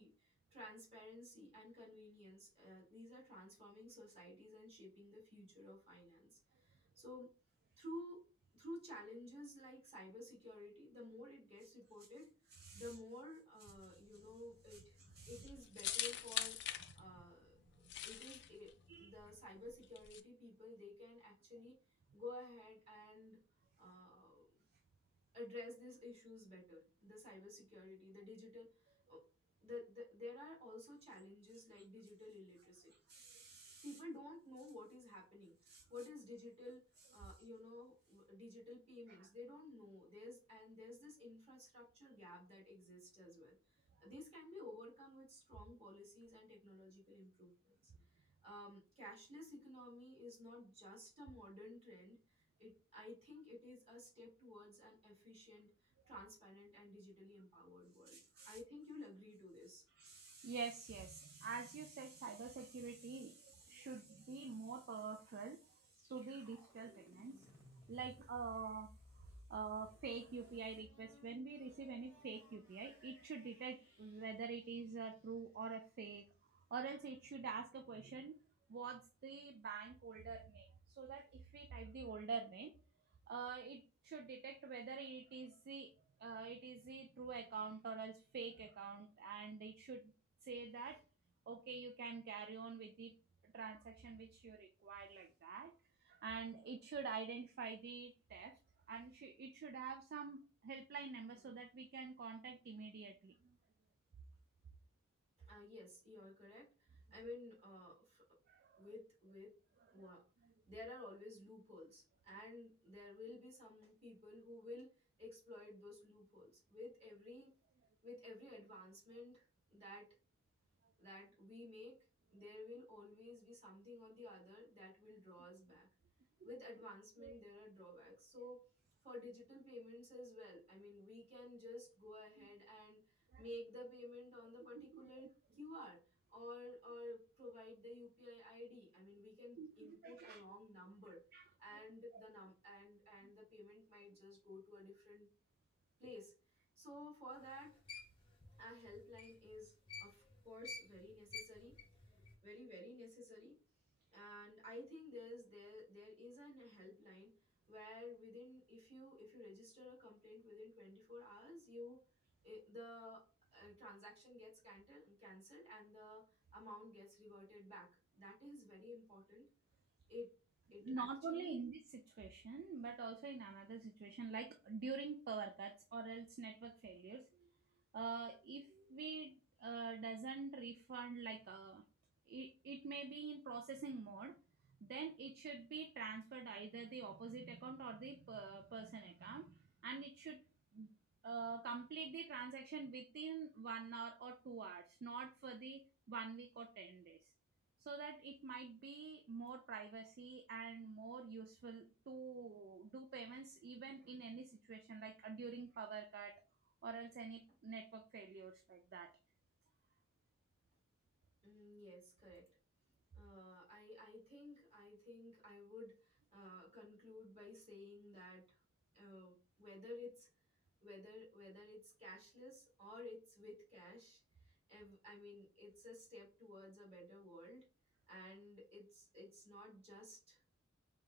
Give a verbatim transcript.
Transparency and convenience, uh, these are transforming societies and shaping the future of finance. So through through challenges like cybersecurity, the more it gets reported, the more uh, you know it it is better for uh, it is it, the cybersecurity people, they can actually go ahead and uh, address these issues better. The cybersecurity, the digital, uh, the, the there are also challenges like digital illiteracy. People don't know what is happening, what is digital, uh, you know w- digital payments, they don't know. There's and there's this infrastructure gap that exists as well. This can be overcome with strong policies and technological improvements. Um, cashless economy is not just a modern trend, it I think it is a step towards an efficient, transparent and digitally empowered world. I think you'll agree to this. Yes, yes. As you said, cybersecurity should be more powerful to the digital payments, like uh, uh, fake U P I request. When we receive any fake U P I, it should detect whether it is a true or a fake, or else it should ask a question: What's the bank holder name? So that if we type the holder name, uh, it should detect whether it is the uh, it is the true account or else fake account, and it should say that okay, you can carry on with the transaction which you require, like that. And it should identify the theft, and sh- it should have some helpline number so that we can contact immediately. Uh, yes, you are correct. I mean, uh, f- with with wa- there are always loopholes, and there will be some people who will exploit those loopholes. With every with every advancement that that we make, there will always be something or the other that will draw us back. With advancement, there are drawbacks. So, for digital payments as well, I mean, we can just go ahead and make the payment on the particular Q R, or or provide the U P I I D. I mean, we can input a wrong number, and the num and and the payment might just go to a different place. So for that, a helpline is of course very necessary, very very necessary. And I think there's there there is an a helpline where within, if you if you register a complaint within twenty-four hours, you eh, the uh, transaction gets cancelled cancelled and the amount gets reverted back. That is very important. It it Not only actually, in this situation, but also in another situation, like during power cuts or else network failures. Uh, if we uh, doesn't refund, like uh, it, it may be in processing mode, then it should be transferred either the opposite account or the per- person account, and it should uh, complete the transaction within one hour or two hours, not for the one week or ten days, so that it might be more privacy and more useful to do payments even in any situation, like uh, during power cut or else any network failures, like that. mm, yes, correct. uh, I I think I think I would uh, conclude by saying that uh, whether it's whether whether it's cashless or it's with cash, ev- I mean it's a step towards a better world, and it's it's not just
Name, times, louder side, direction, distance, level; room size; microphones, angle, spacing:
voice 1, 0.0-7.3 7.8-8.2 8.5-12.3 12.7-15.0 15.3-17.6 18.0-18.7 19.0-21.8 22.1-23.4 23.8-24.6 25.3-29.2 29.6-32.9 33.8-36.8 37.1-43.6 44.0-58.2 58.4-59.8 63.8-64.0 90.9-91.0 105.4-108.2 108.8-109.5 109.9-110.2 110.7-114.9 115.2-117.5 118.0-120.1 121.0-122.0 122.3-125.9 126.4-128.6 129.0-133.0 133.4-136.0 136.3-141.2 141.6-145.3 146.0-146.3 146.8-147.8 148.6-149.7 150.0-151.8 152.4-153.6 154.1-157.3 157.7-162.0 162.4-163.2 163.5-166.2 166.5-167.9 168.2-169.5 170.1-170.3 170.7-171.6 211.4-212.5 213.1-218.6 218.9-220.3 220.8-227.6 228.1-230.4, left 1 dB, 30° right, 1.9 m, -55 dB
voice 2, 12.6-12.9 14.7-14.8 15.2-15.5 18.9-19.1 33.1-34.0 35.7-35.8 39.2-39.3 58.1-58.6 60.0-67.5 67.9-76.2 76.7-78.4 78.7-82.7 83.3-85.9 86.2-90.1 90.4-91.0 91.5-93.1 93.4-95.7 96.0-98.6 98.9-103.6 108.5-108.9 110.0-110.1 126.4-126.5 127.2-127.3 132.4-132.5 133.3-133.4 134.8-135.0 139.6-140.4 141.3-141.4 143.2-143.3 170.8-171.8 172.1-177.5 177.9-181.8 182.3-184.3 184.8-190.4 190.7-190.9 191.2-195.8 196.1-197.3 197.8-206.4 206.8-209.1, right 5 dB, 50° right, 0.3 m, -47 dB
sound 1, 13.7-20.2, left 11 dB, 55° left, 0.4 m, -45 dB
sound 2, 65.9-75.7, equal, 15° right, 1.4 m, -64 dB
sound 3, 147.4-150.4 150.6-152.4, left 4 dB, 25° left, 0.7 m, -52 dB
5.0 x 2.3 x 3.1 m
head